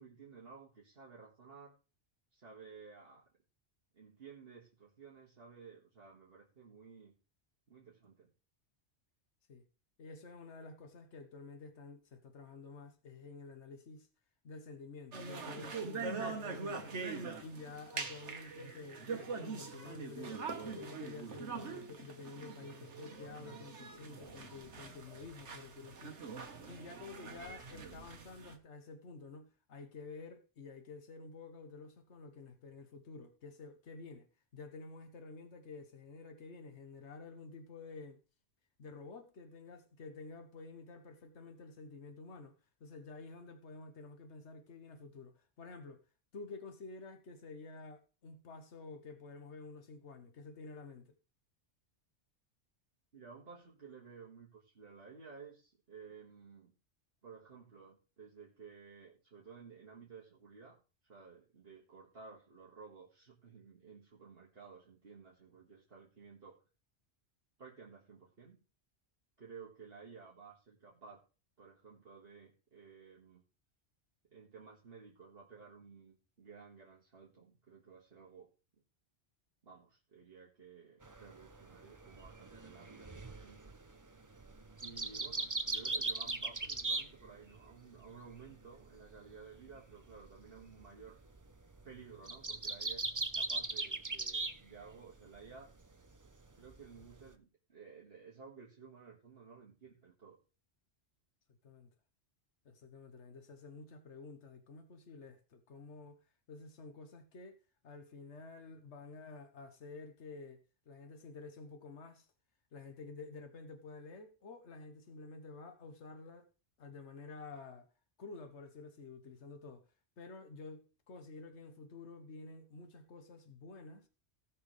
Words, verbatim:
tú entiendes en algo que sabe razonar, sabe, a, entiende situaciones, sabe, o sea, me parece muy, muy interesante. Sí, y eso es una de las cosas que actualmente están, se está trabajando más, es en el análisis del sentimiento. Ya actualmente... Deux fois dix, rendez-vous. Ah, tu l'as vu? Y ya como que ya está avanzando hasta ese punto, ¿no? Hay que ver y hay que ser un poco cautelosos con lo que nos espera en el futuro. ¿Qué, se, qué viene? Ya tenemos esta herramienta que se genera. ¿Qué viene? Generar algún tipo de... de robot que tengas que tenga puede imitar perfectamente el sentimiento humano. Entonces ya ahí es donde podemos tenemos que pensar qué viene a futuro. Por ejemplo, ¿tú qué consideras que sería un paso que podremos ver en unos cinco años? ¿Qué se tiene en la mente? Mira, un paso que le veo muy posible a la I A es, eh, por ejemplo, desde que, sobre todo en, en ámbito de seguridad, o sea, de cortar los robos en, en supermercados, en tiendas, en cualquier establecimiento, prácticamente al cien por ciento. Creo que la I A va a ser capaz, por ejemplo, de, eh, en temas médicos, va a pegar un gran, gran salto. Creo que va a ser algo, vamos, te diría que revolucionario, como va a cambiar en la vida. Y bueno, yo creo que va, va principalmente por ahí, ¿no? A un, a un aumento en la calidad de vida, pero claro, también a un mayor peligro, ¿no? Porque la I A es capaz de, de, de algo, o sea, la I A creo que muchas... Eh, es algo que el ser humano en el fondo no lo entiende del todo. Exactamente. Exactamente. La gente se hace muchas preguntas de cómo es posible esto, cómo... Entonces son cosas que al final van a hacer que la gente se interese un poco más, la gente que de, de repente pueda leer, o la gente simplemente va a usarla de manera cruda, por decirlo así, utilizando todo. Pero yo considero que en el futuro vienen muchas cosas buenas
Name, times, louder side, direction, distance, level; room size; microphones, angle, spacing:
voice 1, 0.0-1.8 2.3-3.2 3.9-7.1 7.7-8.3 53.1-56.7 57.2-66.6 67.6-68.6 69.4-71.2 71.6-73.4 74.3-78.5 79.6-83.6 84.8-91.2 91.8-95.7 96.6-100.4, right 5 dB, 60° right, 2.1 m, -55 dB
voice 2, 10.0-14.1 14.4-17.0 17.4-26.2 26.7-34.3 34.5-38.2 38.8-46.0 46.3-51.1 101.5-101.9 102.6-106.2 106.5-112.3 112.7-116.5 116.8-117.9 118.2-119.9 120.2-124.1, left 3 dB, 80° left, 1.4 m, -50 dB
sound 1, 15.1-28.5, right 4 dB, 80° right, 1.6 m, -43 dB
sound 2, 81.0-87.7 88.0-94.6 94.8-95.5 95.9-97.3, right 3 dB, 20° right, 0.6 m, -39 dB
17.5 x 6.1 x 3.3 m
omnidirectional pair, 1.2 m